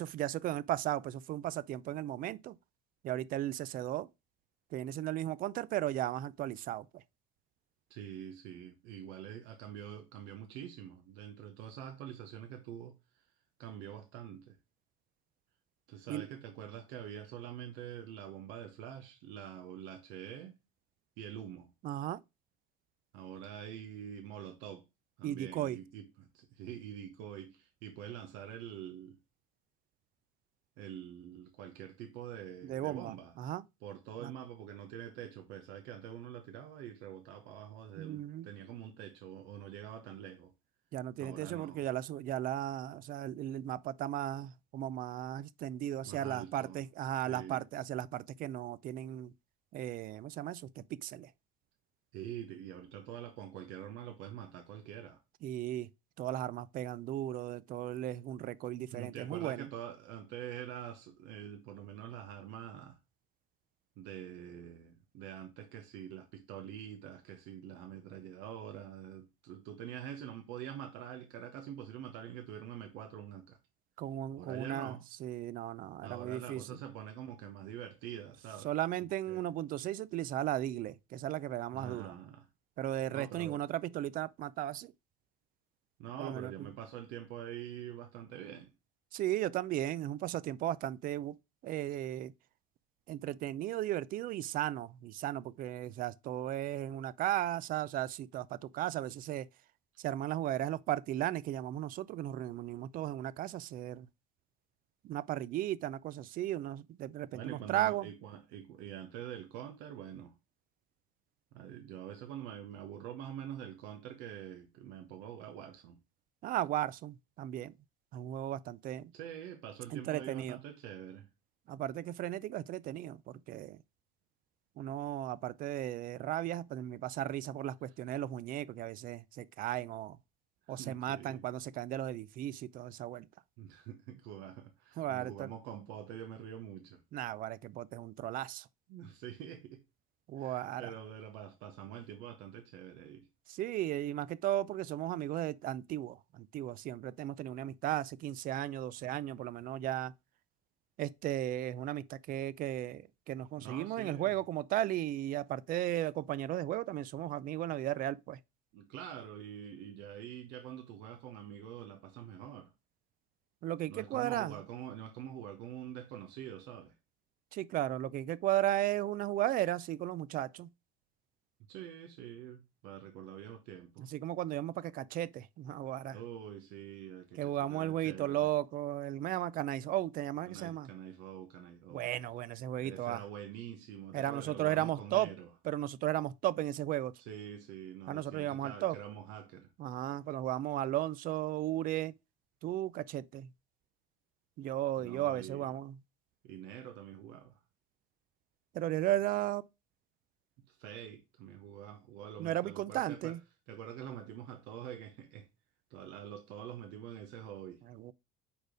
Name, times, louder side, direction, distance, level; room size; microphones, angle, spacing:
voice 1, 0.0-2.6 3.0-4.1 4.7-7.0 16.1-16.2 21.8-22.2 25.2-25.8 32.6-33.6 34.2-34.3 38.0-38.5 40.9-49.3 49.7-51.3 55.4-55.9 56.2-59.6 74.0-76.6 78.6-82.1 82.8-84.9 86.2-86.5 89.1-91.3 91.6-92.3 93.1-99.5 100.0-104.1 105.0-108.1 116.4-117.7 118.1-119.1 119.9-120.6 121.7-123.8 124.8-130.2 130.7-133.3 135.0-135.5 137.1-138.7 140.3-140.9 143.5-150.1 151.0-158.4 163.6-164.6 167.5-170.7 174.0-176.2 177.4-180.9 181.9-183.2 184.1-185.3 185.6-187.1 188.1-189.0 189.8-192.1 192.6-193.5 194.6-196.0 198.7-199.6 202.4-203.4 208.0-208.1, right 13 dB, 50° right, 0.4 m, -35 dB
voice 2, 7.9-13.3 13.6-14.6 15.9-20.5 21.2-21.7 23.1-24.8 25.2-29.2 30.8-33.3 33.8-40.5 41.2-41.8 46.0-46.8 47.3-47.7 52.1-55.2 58.9-63.0 64.0-73.6 74.4-75.1 76.0-78.7 79.3-79.4 81.7-82.5 83.1-83.6 86.0-88.7 107.3-110.3 111.5-116.0 119.1-121.3 130.6-131.4 133.6-137.0 138.9-139.8 140.4-143.3 153.6-154.3 158.7-162.7 163.9-166.9 171.7-174.1 176.1-178.5 180.4-182.0 182.8-185.5 187.2-189.7 195.0-195.7 196.4-197.6 200.7-203.4 203.7-205.5 205.9-207.8, right 10 dB, 75° right, 1.0 m, -46 dB
5.1 x 4.3 x 5.0 m
supercardioid pair, 110°, 18 cm